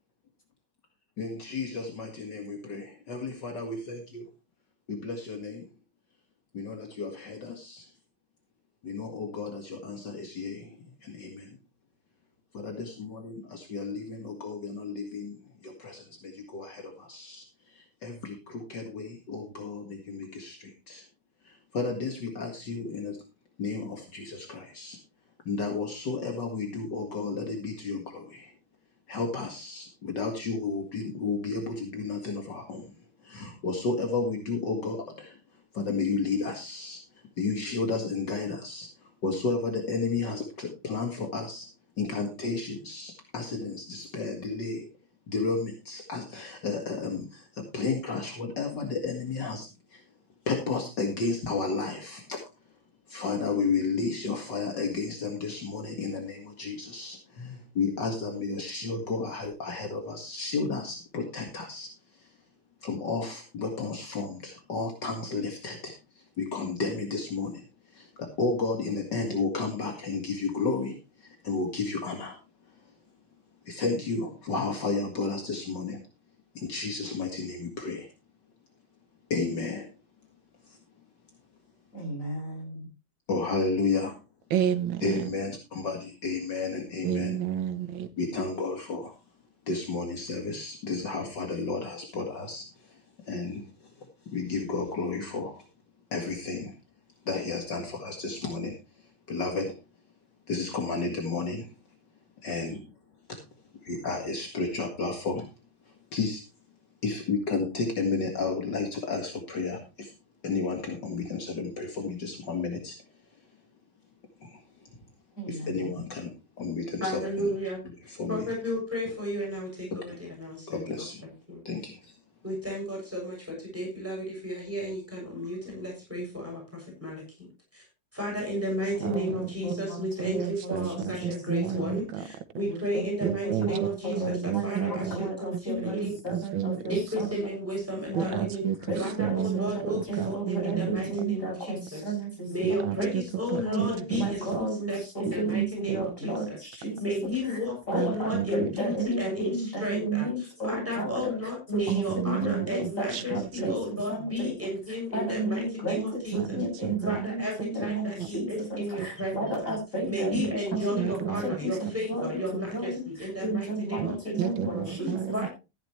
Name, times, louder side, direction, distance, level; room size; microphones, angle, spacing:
voice 1, 1.2-4.3 4.9-5.7 6.5-7.9 8.8-11.6 12.5-21.0 21.4-23.2 23.6-25.0 25.5-28.5 29.1-32.9 33.2-35.4 35.7-37.0 37.4-41.7 42.0-44.9 45.3-50.0 50.5-52.4 53.1-62.3 62.8-72.4 73.6-76.0 76.5-78.1 79.3-79.9 80.6-80.8 83.3-84.2 85.0-87.4 88.2-89.1 89.7-95.7 96.1-96.7 97.3-98.8 99.3-99.8 100.5-101.7 102.4-102.9 103.3-103.4 103.8-105.5 105.9-106.4 107.0-110.1 110.4-113.0 114.4-114.9 115.5-117.5 118.1-118.5 120.7-121.2 121.6-122.1, left 4 dB, 65° left, 2.5 m, -32 dB
voice 2, 81.9-82.8 115.4-116.0 128.9-129.3 129.6-130.7 131.0-131.9 132.6-137.5 138.1-138.6 138.9-143.1 143.6-147.0 147.5-147.6 147.9-154.6 155.1-156.1 156.3-161.1 161.4-165.2, right 2 dB, 40° left, 8.0 m, -33 dB
voice 3, 84.5-85.3 87.0-88.1 129.0-129.5 130.2-132.2 133.2-135.2 136.0-137.0 138.1-141.1 142.6-143.2 143.5-144.3 145.2-146.1 147.9-148.7 148.9-149.1 151.9-153.7 156.3-157.2 158.2-158.3 159.0-159.1 160.4-160.5 161.0-161.6 164.0-165.5, right 11 dB, 80° right, 1.8 m, -31 dB
voice 4, 117.0-117.8 118.3-121.0 121.5-121.6 122.4-127.8 128.1-136.1 136.9-138.4 139.0-142.0 142.5-156.6 157.0-159.7 160.1-164.4 164.6-164.9 165.3-165.5, left 1 dB, 5° right, 6.8 m, -33 dB
14.5 x 10.5 x 3.1 m
omnidirectional pair, 2.1 m